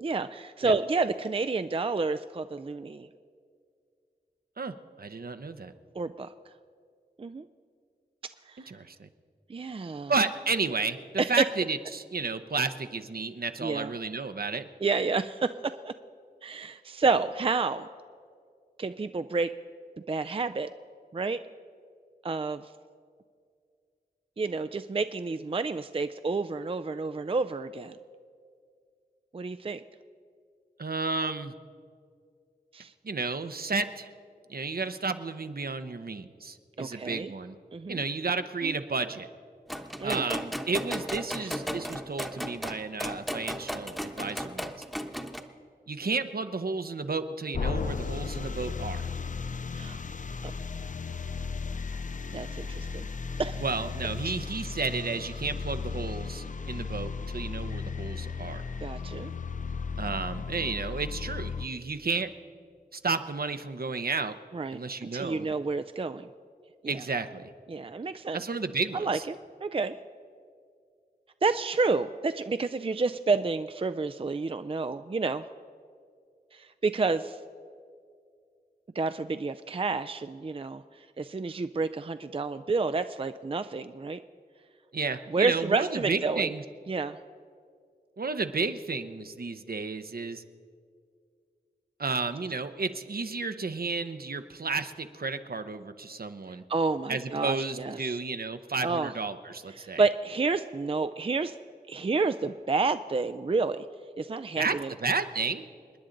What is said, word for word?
Yeah. Yeah. So, yeah, the Canadian dollar is called the loonie Oh, I did not know that. or buck. Mhm. Interesting. Yeah. But, anyway, the fact that it's, you know, plastic is neat, and that's all I Yeah. really know about it. Yeah, yeah. So, how can people break the bad habit, right, of you know, just making these money mistakes over and over and over and over again? What do you think? Um you know, set you know, you gotta stop living beyond your means is a big Okay. one. You know, Mhm. you gotta create a budget. Mm. Um, it was this is this was told to me by an, uh, financial advisor once. You can't plug the holes in the boat until you know where the holes in the boat are. Oh. That's interesting. Well, no, he he said it as you can't plug the holes in the boat until you know where the holes are. Gotcha. Um, and, you know, it's true. You you can't stop the money from going out Right, unless you until you know know where it's going. Yeah. Exactly. Yeah, it makes sense. That's one of the big I like ones. it. Okay. That's true. That's true, because if you're just spending frivolously, you don't know, you know because God forbid you have cash and, you know, as soon as you break a hundred dollar bill, that's like nothing, right? Yeah, you Where's know, the one of rest the of it big going? things Yeah. one of the big things these days is um, you know, it's easier to hand your plastic credit card over to someone Oh my as gosh, opposed to, yes. you know, five hundred Oh, dollars, let's say. but here's no, here's here's the bad thing, really. It's not handing That's the it bad thing.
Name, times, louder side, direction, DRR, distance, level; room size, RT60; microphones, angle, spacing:
voice 1, 0.0-3.1 6.0-6.3 7.2-7.5 8.5-8.7 9.5-10.1 11.2-11.4 13.6-13.9 14.8-15.9 16.4-17.9 18.8-19.5 20.1-20.7 21.1-21.4 22.2-22.7 24.4-28.0 29.3-29.8 32.7-32.9 36.8-37.3 37.7-38.0 38.6-38.8 40.0-40.3 41.4-41.5 49.7-50.0 50.4-50.5 52.3-53.1 53.4-53.6 58.8-59.3 64.5-66.3 66.8-67.0 67.7-68.4 68.9-70.0 71.4-75.4 76.5-77.4 79.0-80.8 81.2-84.2 85.3-86.5 86.9-87.2 96.7-98.0 98.8-99.1 99.8-101.5 101.9-103.8 104.2-104.9, right 4 dB, 35° right, 10 dB, 0.4 m, -29 dB
voice 2, 4.6-5.7 8.7-9.1 10.1-11.0 11.3-14.7 30.8-31.5 33.0-34.1 34.5-37.5 37.9-39.3 40.0-44.7 45.9-49.0 53.6-58.6 60.0-62.3 62.9-64.4 64.7-65.5 66.9-67.5 68.3-69.2 84.9-86.6 88.2-90.4 92.0-96.6 97.1-100.0 104.6-105.6, right 4 dB, 65° right, 9 dB, 0.8 m, -32 dB
sound 1, 39.7-45.4, equal, ahead, 1.1 m, -35 dB
sound 2, 47.5-61.7, left 5 dB, 50° left, 0.5 m, -35 dB
29.0 x 9.9 x 3.9 m, 2.2 s
wide cardioid pair, 50°, 17 cm